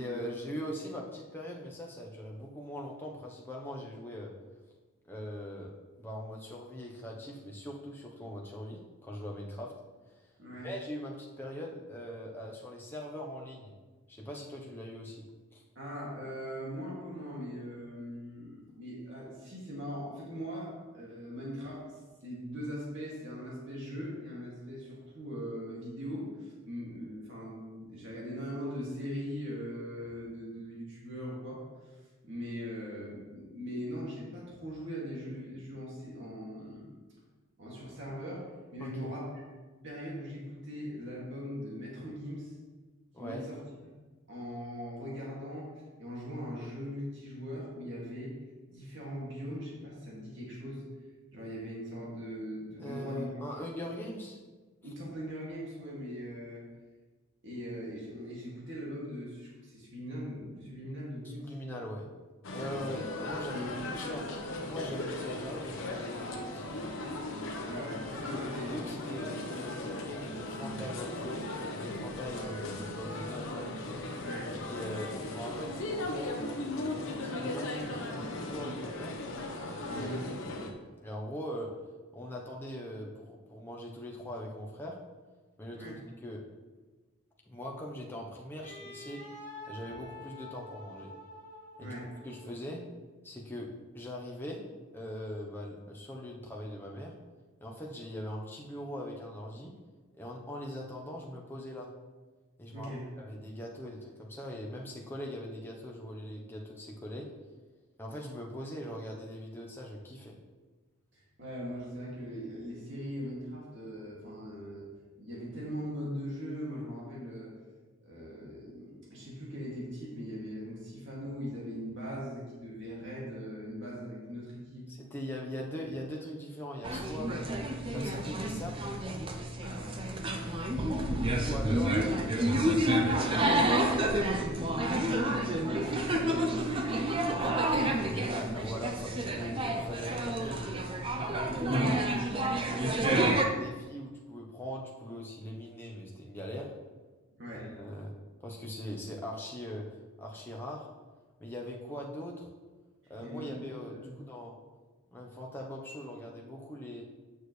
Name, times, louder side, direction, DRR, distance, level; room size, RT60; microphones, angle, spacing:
voice 1, 0.0-4.3 5.1-9.7 10.6-13.7 14.1-15.2 15.5-15.6 38.8-39.1 43.1-43.4 52.8-54.4 61.4-62.1 62.5-64.3 64.7-66.7 68.3-71.4 71.8-73.6 74.7-76.4 76.8-79.2 79.9-80.2 80.4-81.7 82.1-85.0 85.6-86.0 86.2-86.4 87.5-89.2 89.7-91.1 91.8-92.0 92.2-92.8 93.2-93.7 93.9-94.6 94.9-97.1 97.6-99.7 100.2-101.9 102.6-107.3 108.0-110.4 124.9-127.3 127.8-129.2 131.4-134.3 137.6-140.7 141.1-142.5 143.1-146.7 147.5-148.1 148.4-149.9 150.2-150.9 151.4-152.5 153.1-154.5 155.1-157.0, equal, 10° left, -2 dB, 0.9 m, -41 dB
voice 2, 10.4-10.7 15.8-21.9 22.2-31.6 32.2-36.9 37.6-38.4 38.7-39.3 39.8-42.5 43.2-43.6 44.3-45.7 46.0-48.3 48.7-50.8 51.3-53.5 54.8-56.6 57.4-61.5 63.5-63.7 67.7-68.7 69.2-69.4 72.3-72.6 74.2-74.5 79.9-80.2 85.7-86.0 91.8-92.1 102.7-103.0 111.1-114.9 115.2-117.5 118.0-124.9 127.2-127.4 127.8-128.6 129.6-130.8 134.9-138.4 143.0-143.3 147.3-147.7 153.1-154.1, equal, 55° right, -5 dB, 2.3 m, -40 dB
sound 1, 62.4-80.7, left 2 dB, 65° left, 1.0 m, -38 dB
Wind instrument woodwind instrument, 88.6-92.7, left 1 dB, 35° left, 1.6 m, -48 dB
sound 2, 126.8-143.5, right 1 dB, 25° right, 0.5 m, -29 dB
9.0 x 6.5 x 3.3 m, 1.3 s
head